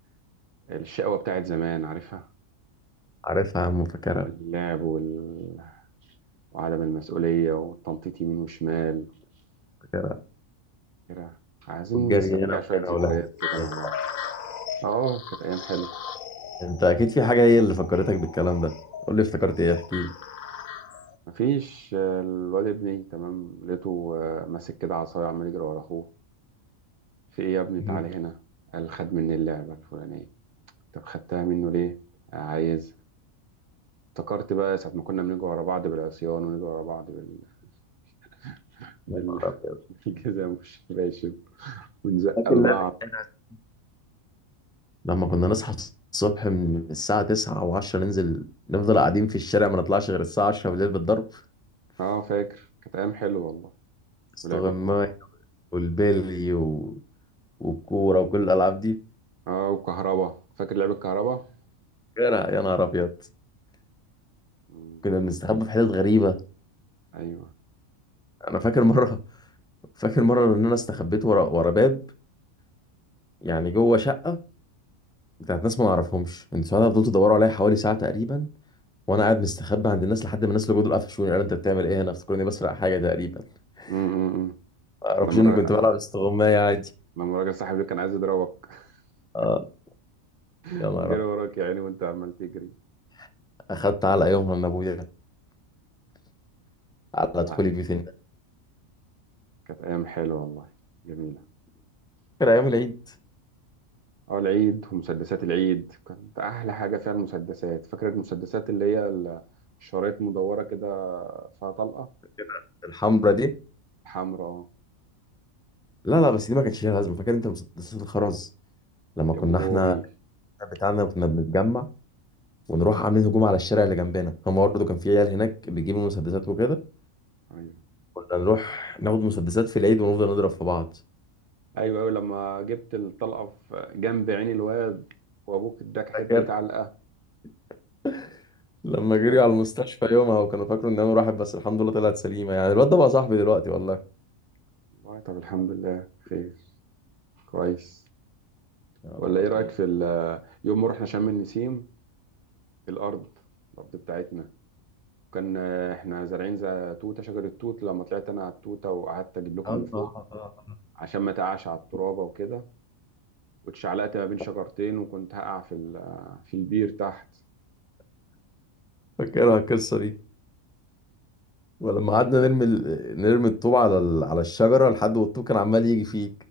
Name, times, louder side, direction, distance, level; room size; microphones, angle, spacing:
voice 1, 0.7-2.3 4.2-5.8 6.5-9.1 11.1-11.3 11.6-14.0 14.8-15.9 21.3-26.1 27.4-28.4 28.7-30.2 30.9-32.0 32.3-32.9 34.2-37.4 38.4-39.5 40.1-42.9 52.0-52.7 52.9-53.7 54.4-55.0 59.5-61.5 64.7-65.0 67.1-67.5 83.9-84.5 85.2-85.7 87.2-88.9 89.4-89.5 90.6-92.7 97.4-97.6 99.8-100.7 101.0-101.4 104.3-109.4 109.8-112.1 114.1-114.7 119.3-120.0 127.5-127.7 131.7-135.0 135.5-136.9 139.3-139.4 145.0-146.5 147.5-148.0 149.2-151.8 152.9-153.3 153.8-154.5 155.3-160.1 161.0-162.6 163.7-167.2, right 8 dB, 65° right, 0.5 m, -29 dB
voice 2, 3.2-4.3 9.9-10.1 11.9-13.1 13.6-13.9 16.6-18.7 19.1-20.1 27.9-28.0 39.1-39.8 42.4-42.8 43.1-43.2 45.0-51.2 54.4-55.1 55.7-57.0 57.6-59.0 62.2-63.1 65.0-66.4 68.4-69.2 70.0-72.0 73.4-74.4 75.5-78.5 79.1-83.4 83.8-83.9 85.0-86.9 89.3-89.6 90.8-91.2 93.2-93.3 93.7-95.0 97.1-98.0 102.4-102.9 112.5-113.5 116.0-118.5 119.2-120.0 120.8-121.9 122.7-126.8 128.2-130.9 136.1-136.5 138.0-138.3 138.8-144.0 149.0-149.3 159.7-160.5 169.2-170.1 171.8-176.3, left 2 dB, 5° left, 0.3 m, -23 dB
sound 1, 13.0-21.2, left 9 dB, 75° left, 1.2 m, -37 dB
10.0 x 5.1 x 3.9 m
omnidirectional pair, 1.4 m